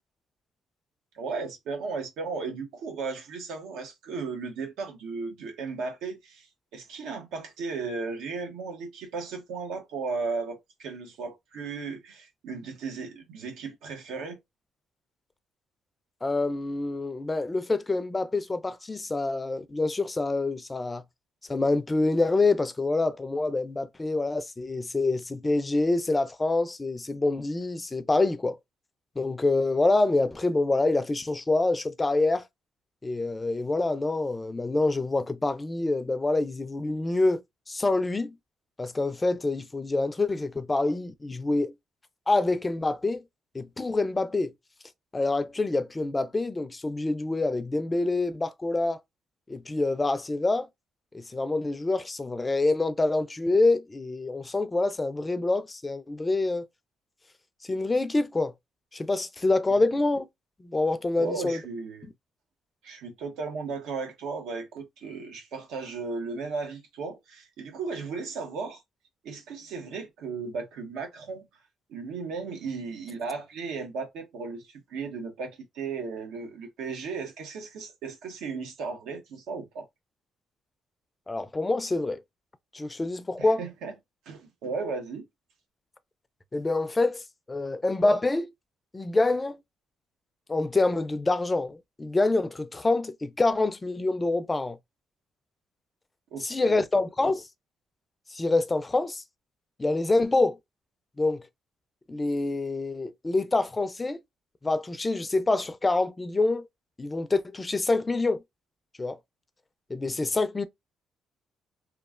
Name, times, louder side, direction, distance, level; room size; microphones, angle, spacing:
voice 1, 1.1-6.5 6.7-14.4 59.7-59.8 61.2-62.1 62.8-68.8 69.2-71.4 71.9-79.8 83.4-83.9 84.3-85.2 96.3-96.8, right 4 dB, 90° right, 0.9 m, -35 dB
voice 2, 16.2-21.0 21.5-28.6 29.2-32.5 33.0-37.4 37.7-38.3 38.8-41.7 42.3-43.2 43.5-44.5 45.1-49.0 49.5-50.7 51.1-56.7 57.6-58.5 58.9-60.3 60.6-61.6 62.0-62.1 81.3-82.2 82.7-83.6 86.5-88.5 88.9-89.6 90.5-94.8 96.4-97.5 98.3-99.2 99.8-100.6 101.2-101.5 102.1-104.2 104.6-106.7 107.0-108.4 109.0-109.2 109.9-110.6, left 2 dB, 20° left, 0.4 m, -26 dB
3.0 x 2.2 x 2.4 m
cardioid pair, 90°, 0 cm